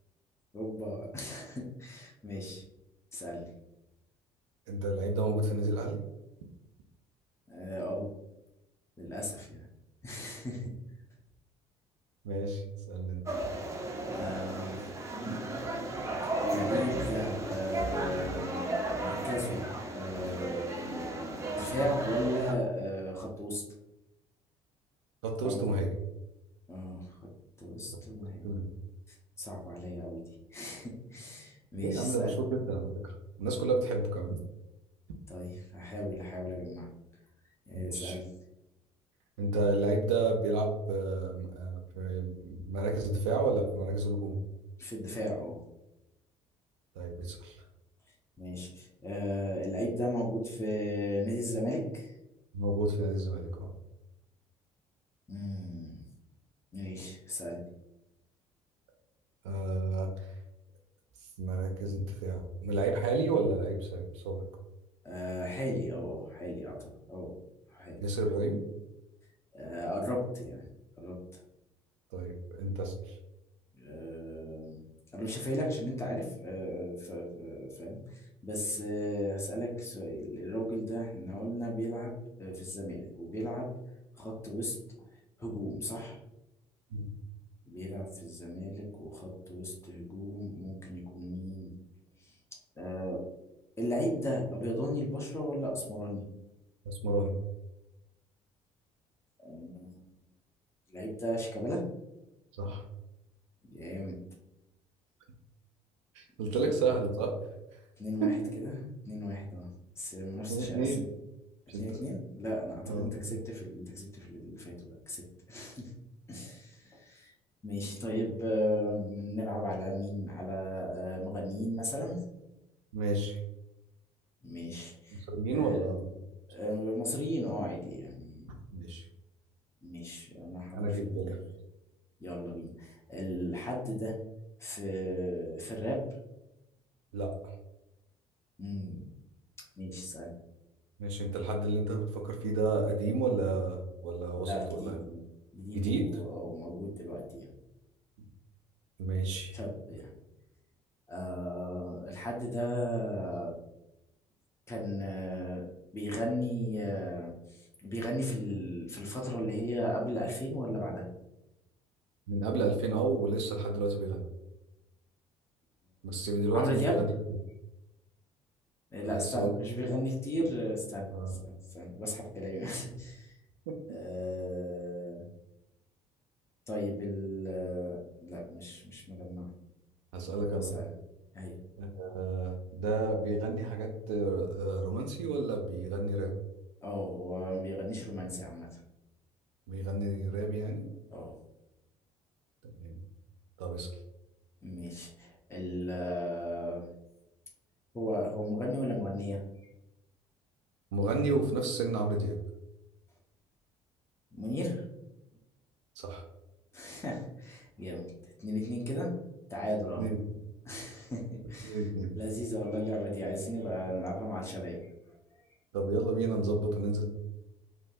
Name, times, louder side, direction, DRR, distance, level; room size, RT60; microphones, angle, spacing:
voice 1, 0.5-2.6 3.1-3.5 7.5-8.1 9.0-9.7 10.0-10.7 14.1-14.8 16.4-23.6 25.4-25.7 26.7-27.2 27.6-28.5 29.4-30.2 30.5-32.4 35.3-36.9 37.7-38.3 44.8-45.6 48.4-52.1 55.3-56.0 56.7-57.6 65.0-67.3 67.7-68.0 69.5-70.7 71.0-71.2 73.7-74.8 75.1-83.7 84.2-84.8 85.4-86.2 87.7-91.7 92.2-92.3 92.8-93.2 93.8-96.2 99.4-100.0 100.9-101.8 103.6-104.2 106.6-106.7 108.0-111.0 111.7-115.9 116.3-117.3 117.6-122.2 124.4-125.9 126.5-128.5 129.8-131.3 132.2-134.1 134.6-136.1 138.6-139.1 139.8-140.3 144.4-145.2 145.5-147.5 149.5-150.1 151.1-153.5 154.7-155.7 155.9-161.1 166.5-167.0 168.9-173.4 173.9-175.3 176.7-179.5 180.5-180.9 181.3-181.5 186.8-188.8 191.1-191.3 194.6-196.9 197.9-199.4 204.3-204.8 206.7-208.1 208.4-209.1 209.5-210.1 210.6-211.2 211.5-211.9 212.1-214.8, equal, 20° left, -1 dB, 0.8 m, -36 dB
voice 2, 4.7-6.0 12.2-13.4 25.2-25.9 28.4-28.7 31.7-32.9 33.4-34.4 37.7-38.2 39.4-44.4 47.0-47.6 52.5-53.7 59.4-60.3 61.4-64.4 68.0-68.6 72.1-73.2 86.9-87.1 96.9-97.3 102.6-102.8 106.1-107.3 108.2-108.3 110.5-111.1 111.7-112.1 112.9-113.4 122.9-123.4 125.1-126.1 128.7-129.0 130.7-131.4 137.1-137.5 141.0-145.0 145.7-146.2 149.0-149.5 162.3-164.3 166.0-167.1 169.1-169.5 170.4-170.5 171.1-171.4 173.7-174.0 180.1-180.7 181.8-186.3 189.7-190.9 192.6-193.0 193.6-193.9 200.9-202.4 206.0-206.2 210.0-210.2 211.6-212.2 215.7-217.1, right 3 dB, 80° right, 2 dB, 0.4 m, -31 dB
sound 1, 13.3-22.5, right 1 dB, 20° right, 0.6 m, -35 dB
3.3 x 2.2 x 2.7 m, 0.91 s
hypercardioid pair, 55°, 15 cm